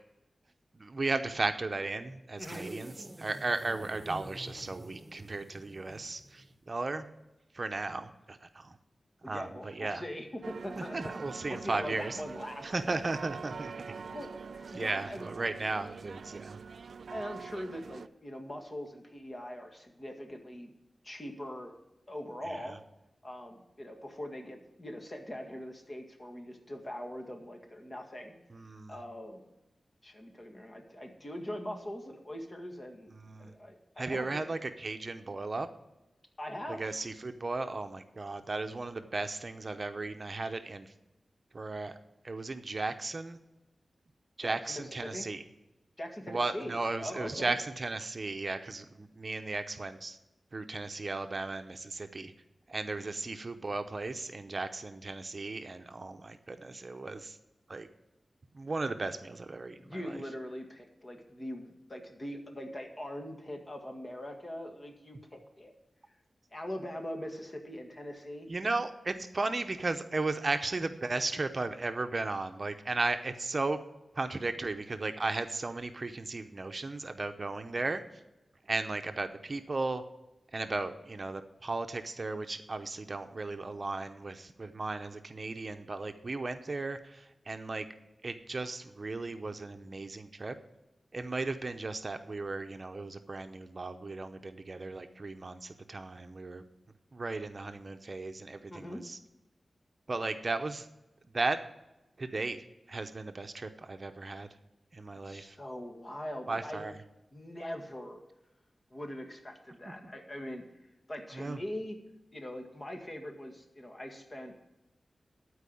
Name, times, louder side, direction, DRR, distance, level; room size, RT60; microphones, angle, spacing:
voice 1, 0.8-7.1 7.5-8.8 9.2-10.0 10.8-12.2 12.6-13.7 14.7-16.6 22.4-22.8 28.5-28.9 33.1-33.5 34.0-35.7 36.7-40.9 41.5-42.0 42.2-43.4 44.4-45.4 46.3-50.2 50.5-52.3 52.7-57.4 57.7-57.9 58.5-60.2 68.5-73.8 74.1-78.0 78.7-80.0 80.5-87.9 88.2-90.6 91.1-96.6 97.1-99.2 100.1-100.9 101.3-101.6 102.2-102.6 102.9-104.5 104.9-105.6 106.5-106.9 111.3-111.6, right 3 dB, 45° right, 8 dB, 0.7 m, -35 dB
voice 2, 2.4-2.7 9.2-11.1 11.5-12.7 14.1-15.3 17.1-20.7 21.0-21.7 22.1-22.7 23.2-28.3 28.9-29.4 30.0-34.4 36.4-36.9 44.4-45.3 46.0-46.7 47.0-47.5 59.8-65.7 66.5-68.5 98.7-99.0 105.3-106.9 107.3-108.2 108.9-110.6 111.1-112.0 112.3-114.6, equal, 35° left, 3 dB, 1.8 m, -42 dB
sound 1, 2.4-6.7, right 1 dB, 25° right, 1.1 m, -48 dB
sound 2, 10.4-18.1, right 5 dB, 85° right, 0.3 m, -44 dB
12.0 x 4.7 x 8.4 m, 0.95 s
wide cardioid pair, 70°, 0 cm